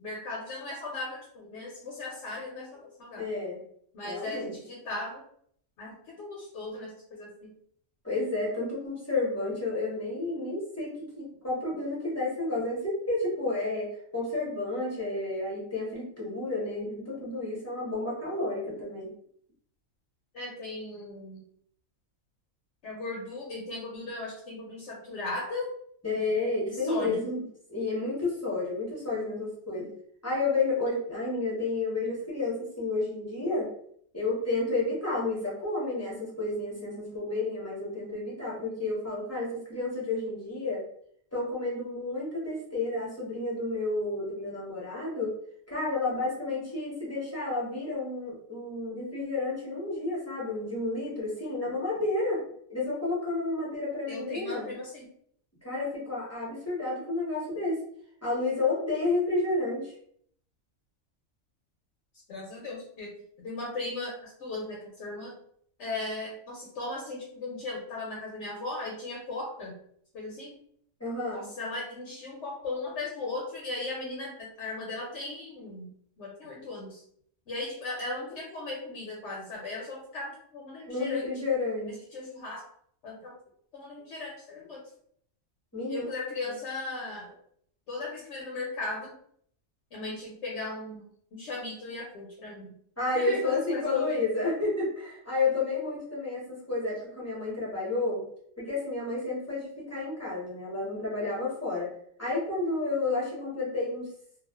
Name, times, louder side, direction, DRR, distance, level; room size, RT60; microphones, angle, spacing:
voice 1, 0.0-3.3 3.9-5.2 5.8-7.5 20.3-21.4 22.8-25.7 26.6-27.3 54.1-55.1 62.3-63.1 63.4-65.4 65.8-69.8 70.1-70.5 71.3-75.9 76.2-77.0 77.5-81.3 81.9-82.7 83.0-83.3 83.7-84.8 85.9-87.4 87.9-89.2 89.9-92.8 93.1-94.3, left 2 dB, 70° left, -2 dB, 0.9 m, -37 dB
voice 2, 3.2-3.6 4.0-4.6 8.0-19.1 26.0-27.4 27.7-29.9 30.2-33.7 34.1-40.8 41.3-45.3 45.7-52.4 52.7-54.7 55.6-57.8 58.2-59.9 71.0-71.5 80.9-81.9 85.7-86.0 93.0-98.2 98.6-101.9 102.2-104.1, left 3 dB, 15° left, -6 dB, 0.6 m, -31 dB
2.4 x 2.3 x 2.3 m, 0.64 s
omnidirectional pair, 1.4 m